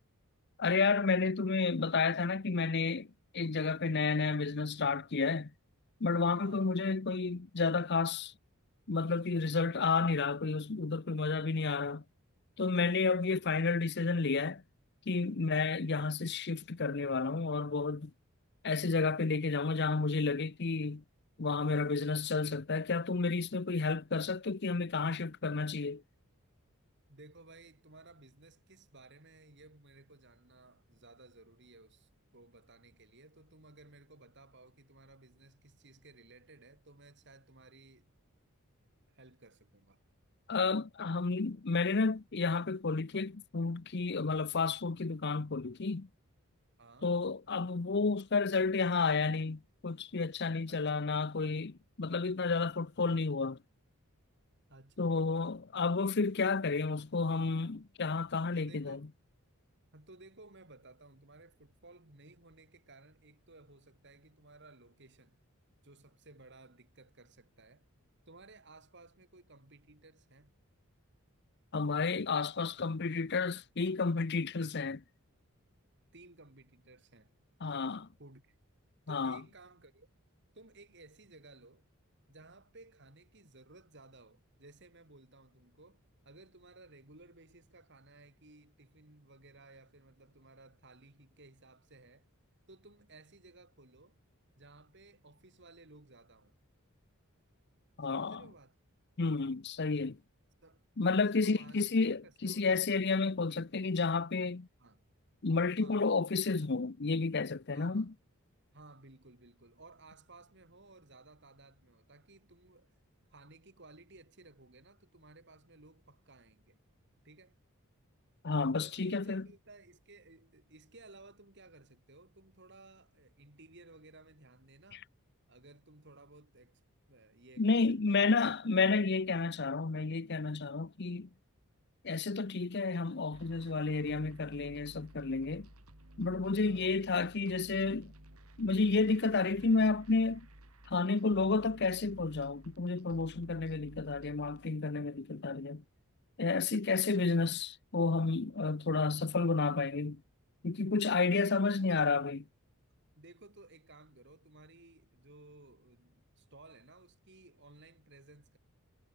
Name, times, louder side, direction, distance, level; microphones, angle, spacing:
voice 1, 0.6-3.1 3.3-5.5 6.0-8.3 8.9-12.0 12.6-14.6 15.1-18.1 18.6-21.0 21.4-26.0 40.5-46.1 47.0-53.6 55.0-59.0 71.7-75.0 77.6-78.1 79.1-79.4 98.0-98.4 99.2-100.2 101.0-104.7 105.4-108.1 118.4-119.4 127.6-131.3 132.0-135.7 136.2-138.1 138.6-140.5 140.9-145.8 146.4-150.2 150.6-152.4, left 4 dB, 50° left, 0.7 m, -31 dB
voice 2, 6.4-6.8 13.2-13.4 15.4-15.8 27.1-38.1 39.1-40.0 46.8-47.1 50.7-51.1 54.7-55.2 56.6-56.8 58.5-59.1 59.9-65.4 65.8-67.8 68.3-70.5 74.7-75.0 76.1-77.3 78.2-78.6 79.1-80.1 80.5-81.8 82.3-92.3 92.7-94.2 94.6-96.6 98.0-98.8 100.6-101.8 102.2-103.0 104.8-105.0 105.8-106.0 107.7-108.1 108.7-112.9 113.3-116.8 117.2-117.6 118.8-125.1 125.5-126.8 127.1-128.4 128.7-128.9 136.6-137.0 147.1-147.6 151.3-152.0 153.2-158.6, right 2 dB, 50° right, 3.9 m, -57 dB
sound 1, 133.3-144.7, right 1 dB, 85° right, 5.9 m, -56 dB
head